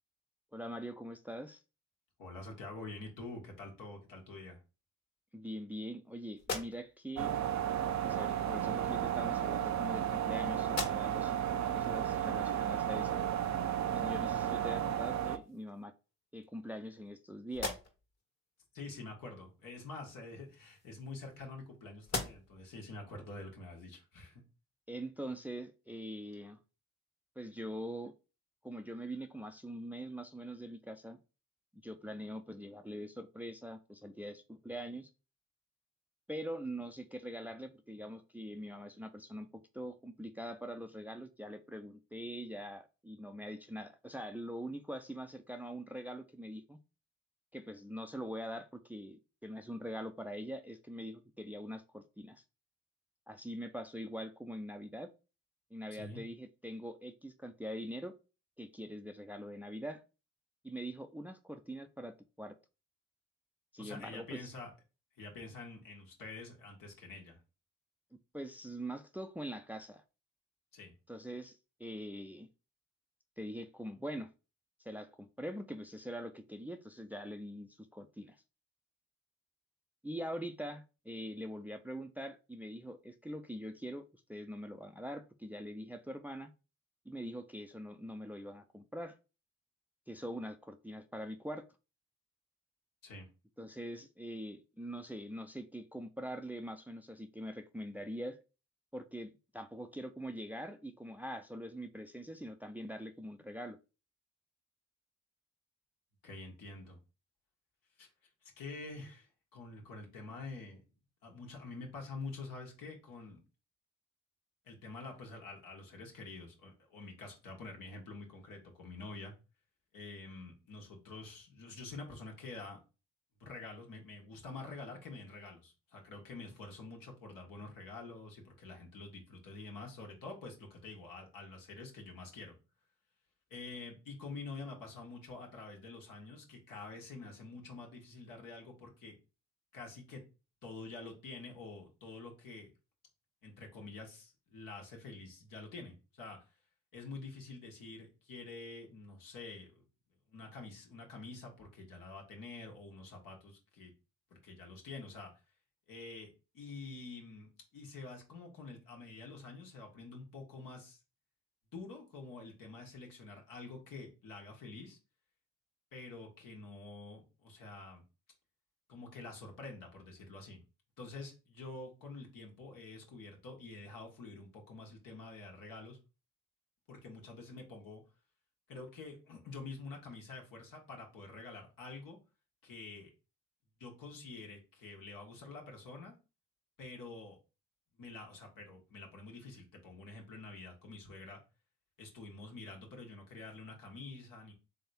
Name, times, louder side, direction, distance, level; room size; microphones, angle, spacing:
voice 1, 0.5-1.6 5.3-7.3 8.0-13.2 13.9-15.9 16.3-17.8 24.9-26.6 27.4-28.1 28.6-31.2 31.8-35.1 36.3-46.8 47.5-52.4 53.3-55.1 55.7-58.1 58.6-60.0 60.6-62.5 63.7-64.5 68.3-70.0 71.1-72.5 73.4-74.3 74.8-78.4 80.0-86.5 87.1-89.2 90.1-91.6 93.6-98.4 98.9-103.8, equal, 5° right, 0.6 m, -43 dB
voice 2, 2.2-4.6 18.7-24.4 55.9-56.2 63.8-64.7 65.2-67.4 70.7-70.9 93.0-93.3 106.2-107.0 108.0-108.1 108.4-110.8 111.2-113.4 114.6-119.3 119.9-122.8 123.4-132.5 133.5-139.2 139.7-140.2 140.6-142.7 143.4-146.4 146.9-149.8 150.3-153.9 154.3-155.3 155.9-161.0 161.7-165.0 165.9-168.0 168.9-170.6 171.0-176.0 176.9-178.0 178.7-182.2 182.6-183.1 183.8-186.1 186.8-187.4 188.0-191.4 192.0-194.5, left 3 dB, 70° left, 1.7 m, -47 dB
sound 1, 6.3-7.2 8.3-8.5 9.4-10.3 10.6-11.4 11.9-12.0 14.6-14.7 15.2-15.8 16.4-17.2 17.5-18.2 20.2-21.7 22.0-22.7, left 3 dB, 45° left, 1.8 m, -42 dB
sound 2, 7.2-15.4, right 10 dB, 55° right, 0.6 m, -33 dB
3.5 x 3.5 x 4.3 m
hypercardioid pair, 45°, 34 cm